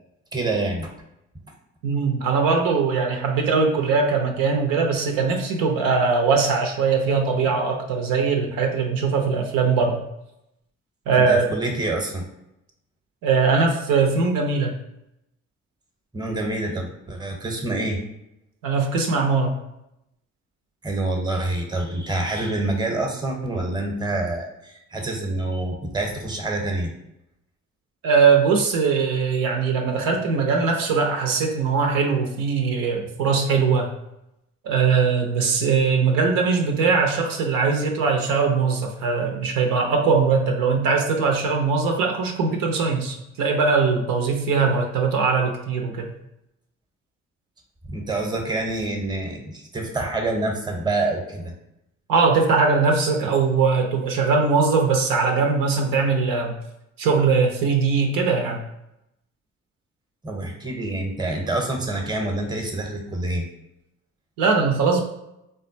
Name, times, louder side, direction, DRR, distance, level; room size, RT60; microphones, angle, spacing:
voice 1, 0.3-0.9 11.1-12.3 16.1-18.0 20.8-26.9 47.8-51.5 60.2-63.4, right 2 dB, 10° right, 2 dB, 0.8 m, -27 dB
voice 2, 1.8-10.0 11.1-11.5 13.2-14.7 18.6-19.5 28.0-33.9 34.6-46.1 52.1-56.6 57.0-58.6 64.4-65.0, right 5 dB, 80° right, 2 dB, 0.6 m, -21 dB
3.6 x 2.2 x 2.6 m, 0.84 s
hypercardioid pair, 50°, 34 cm